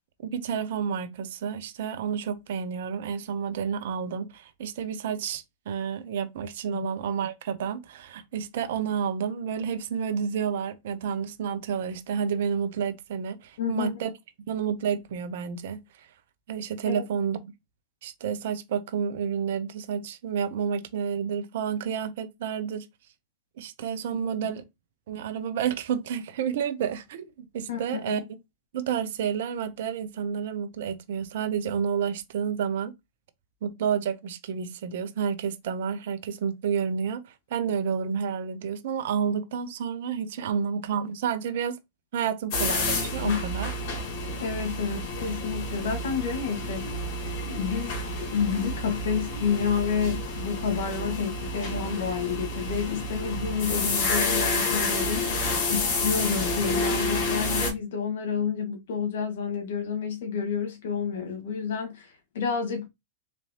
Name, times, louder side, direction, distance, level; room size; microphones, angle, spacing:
voice 1, 0.2-14.1 14.5-16.1 16.5-17.5 18.0-22.9 23.6-24.6 25.1-28.2 28.7-32.9 33.6-41.8 42.1-43.7, right 7 dB, 65° right, 0.7 m, -30 dB
voice 2, 13.6-13.9 16.9-17.0 27.7-28.2 43.2-43.4 44.4-46.9 47.5-55.3 55.7-62.9, left 6 dB, 70° left, 1.4 m, -29 dB
sound 1, 42.5-57.7, left 2 dB, 50° left, 1.9 m, -29 dB
4.1 x 3.1 x 2.9 m
hypercardioid pair, 105°, 0 cm